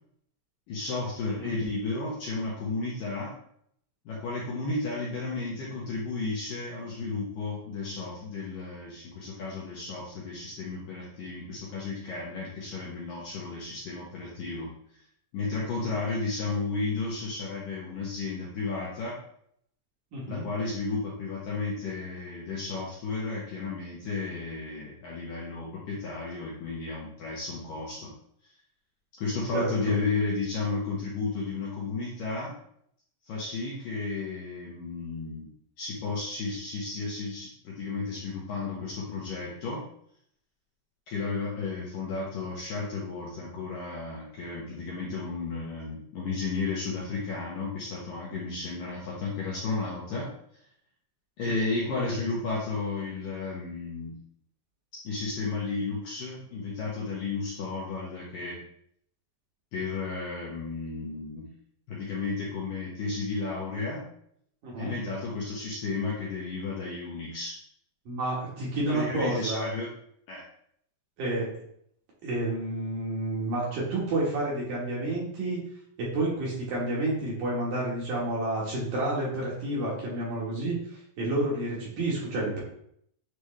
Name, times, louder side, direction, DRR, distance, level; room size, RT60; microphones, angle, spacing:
voice 1, 0.7-3.4 4.1-15.0 15.3-19.2 20.3-28.1 29.2-32.6 33.2-35.5 35.8-39.8 41.1-50.6 51.4-54.2 55.0-58.6 59.7-61.5 61.9-64.1 64.8-67.6 68.9-69.9 70.3-70.4, left 3 dB, 75° left, -5 dB, 2.1 m, -33 dB
voice 2, 20.1-20.4 29.5-29.9 51.5-51.6 64.6-64.9 68.1-69.6 71.2-71.5 72.2-75.6 76.0-82.6, right 2 dB, 60° right, -5 dB, 2.6 m, -30 dB
9.7 x 3.4 x 3.2 m, 0.68 s
omnidirectional pair, 5.2 m